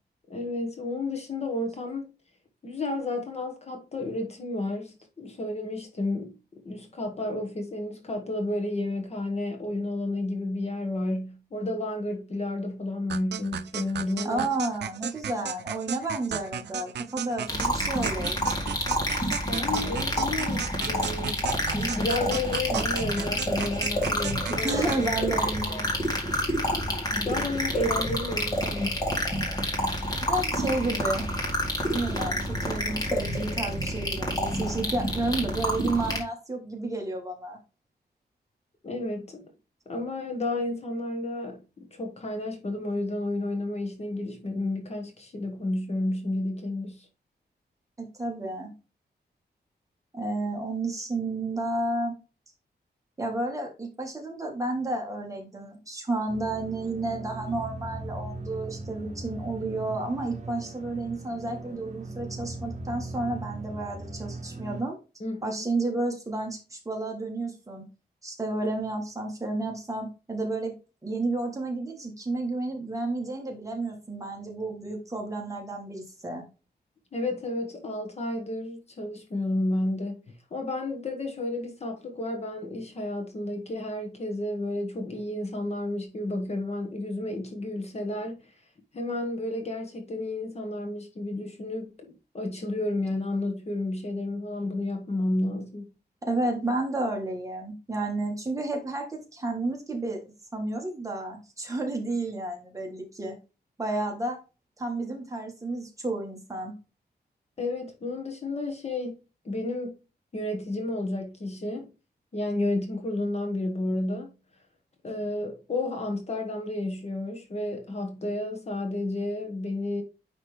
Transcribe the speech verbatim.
Evet, onun dışında ortam güzel. Zaten alt katta üretim var. Söylemiştim. Üst katlar ofis, en üst katta da böyle yemekhane, oyun alanı gibi bir yer var. Orada langırt, bilardo falan var. Onu hiç denemedim ama. Aa, ne güzel. Oyna bence arada. Kafa dağıtıcı bir şey olur. Yani evet ama e, bilardo oynamayı bilmiyorum. Nasıl oynanması gerektiğini. Ben de bilmiyorum. Güzel ama eğlenceli bir oyun sanki. Biraz şey gibi. Bilmiyorum, çok ilgimi söylediğim tarz bir şey gibi. Yani çeşit yapmıyorum da böyle bir manası yok gibi geliyor bana. Evet ama daha insanlarla çok kaynaşmadım. O yüzden oyun oynama işine girişmedim. Birkaç kişiyle konuşuyorum şimdilik henüz. E tabii. Ee, onun dışında ya böyle ilk başladığımda ben de öyleydim. Şu anda hani yine daha normal oldu, işte rutin oluyor ama ilk başta böyle insan özellikle bir de uzun süre çalışmadıktan sonra ben de bayağıdır çalışmıyordum. Hı hı. Başlayınca böyle sudan çıkmış balığa dönüyorsun. İşte böyle mi yapsam, şöyle mi yapsam ya da böyle yeni bir ortama girdiğin için kime güvenip güvenmeyeceğini de bilemiyorsun bence bu büyük problemlerden birisi. Evet evet altı aydır çalışmıyorum ben de. Ama bende de şöyle bir saflık var. Ben iş hayatındaki herkese böyle çok iyi insanlarmış gibi bakıyorum. Ben yüzüme iki gülseler hemen böyle gerçekten iyi insanlarmış gibi düşünüp açılıyorum yani anlatıyorum bir şeylerimi falan bunu yapmamam lazım. Evet, ben de öyleyim. Yani çünkü hep herkes kendimiz gibi sanıyoruz da hiç öyle değil yani belli ki. Bayağı da tam bizim tersimiz çoğu insan. Evet, bunun dışında şey benim yöneticim olacak kişi. Yani yönetim kurulundan biri bu arada. Ee, o Amsterdam'da yaşıyormuş ve haftaya sadece beni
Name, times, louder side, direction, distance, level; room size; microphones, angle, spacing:
voice 1, 0.3-2.1 2.6-6.4 6.6-14.4 19.4-21.4 21.7-25.1 26.7-29.1 38.8-39.4 39.8-47.1 65.2-65.6 77.1-80.2 80.5-88.4 88.9-95.9 107.6-109.2 109.4-110.0 110.3-111.9 112.3-114.3 115.0-120.0, left 2 dB, 40° left, 1.3 m, -31 dB
sound 1, 13.1-25.1, right 9 dB, 90° right, 0.4 m, -36 dB
voice 2, 14.2-18.4 24.6-25.9 30.2-31.3 31.9-37.6 48.0-48.7 50.1-52.1 53.2-65.0 65.4-67.8 68.2-70.7 71.0-76.4 96.2-103.4 103.8-104.4 104.8-106.7, right 2 dB, 20° right, 1.5 m, -31 dB
sound 2, 17.5-36.2, equal, 20° left, 2.0 m, -28 dB
sound 3, 56.3-64.8, right 2 dB, 45° right, 1.4 m, -39 dB
9.7 x 3.3 x 3.3 m
wide cardioid pair, 165°, 17 cm